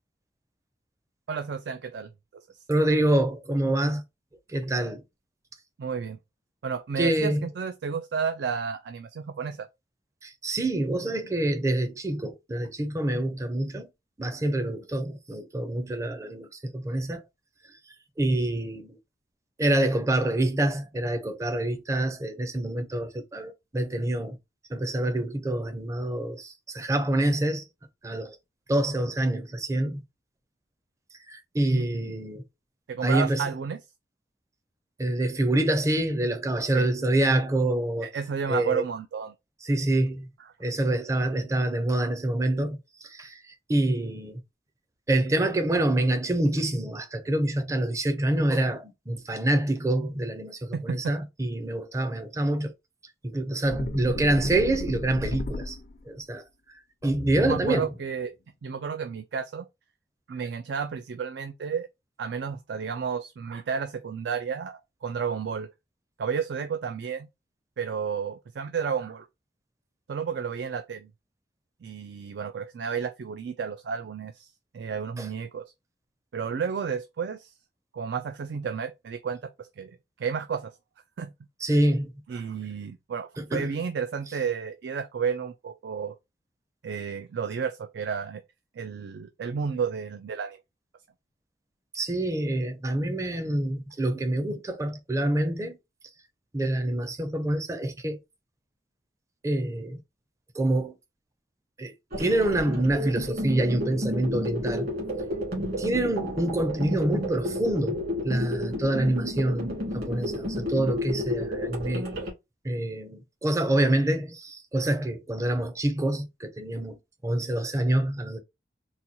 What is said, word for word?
Hola Sebastián, ¿qué tal? Entonces, Rodrigo, ¿cómo vas? ¿Qué tal? muy bien. Bueno, me decías que Que entonces te gusta la animación japonesa. sí, vos sabés que desde chico, desde chico me gusta mucho, va, siempre me gustó, me gustó mucho la, la animación japonesa y era de copiar revistas, era de copiar revistas. En ese momento yo había tenido, yo empecé a ver dibujitos animados, o sea, japoneses a los doce once años recién, y ¿Te ahí comprabas empecé, álbumes? eh, de figuritas, sí, de los Caballeros Sí, del e- Zodiaco. eso yo me acuerdo un eh, montón. Sí, sí, eso que estaba, estaba de moda en ese momento. Y el tema que, bueno, me enganché muchísimo, hasta creo que yo hasta los dieciocho años era un fanático de la animación japonesa y me gustaba, me gustaba mucho. Incluso, o sea, lo que eran series y lo que eran películas. O sea, y de Yo me ahora acuerdo también. que, yo me acuerdo que en mi caso me enganchaba principalmente, a menos hasta, digamos, mitad de la secundaria, con Dragon Ball. Caballero Zodíaco también, pero principalmente Dragon Ball. Solo porque lo veía en la tele. Y bueno, coleccionaba ahí las figuritas, los álbumes, eh, algunos muñecos. Pero luego después, con más acceso a internet, me di cuenta pues que, que hay más cosas. Sí, Y bueno, fue bien interesante ir descubriendo un poco eh, lo diverso que era el, el mundo del, del anime. O sea, sí, a mí me, lo que me gusta particularmente de la animación japonesa es que eh, como eh, tienen una, una filosofía y un pensamiento oriental, tienen un, un contenido muy profundo la, toda la animación japonesa, o sea, todo lo que es eh, anime. Eh, cosas, obviamente, cosas que cuando éramos chicos, que teníamos once doce años, a lo-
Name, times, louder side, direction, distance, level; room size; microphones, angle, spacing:
voice 1, 1.3-2.4 5.8-6.2 6.6-9.7 31.6-32.1 32.9-33.8 36.7-36.9 38.0-39.3 50.7-51.2 57.5-58.3 58.6-59.7 60.3-61.9 62.2-65.7 66.2-67.3 67.8-69.3 70.1-71.1 71.8-75.6 76.3-77.5 77.9-80.7 81.2-81.3 82.3-86.2 86.8-88.4 88.7-90.6, right 6 dB, 80° right, 0.4 m, -32 dB
voice 2, 2.7-4.0 4.5-5.0 7.0-7.5 10.2-13.9 14.2-17.2 18.2-19.0 19.6-24.4 24.7-27.6 28.0-28.4 28.7-30.0 31.3-32.4 33.0-33.5 35.0-38.1 38.5-38.8 39.6-40.3 40.6-44.4 45.1-52.7 53.2-55.8 56.1-56.4 57.0-57.9 75.2-75.3 81.6-82.1 83.4-83.7 91.9-95.8 96.5-98.2 99.4-100.0 100.5-100.9 101.8-104.9 105.8-108.0 108.2-112.1 112.6-118.4, right 1 dB, 15° right, 0.5 m, -26 dB
sound 1, 53.6-56.1 57.0-58.0, left 2 dB, 45° left, 0.4 m, -35 dB
sound 2, 102.1-112.3, left 1 dB, 55° right, 1.9 m, -31 dB
4.0 x 2.2 x 2.8 m
head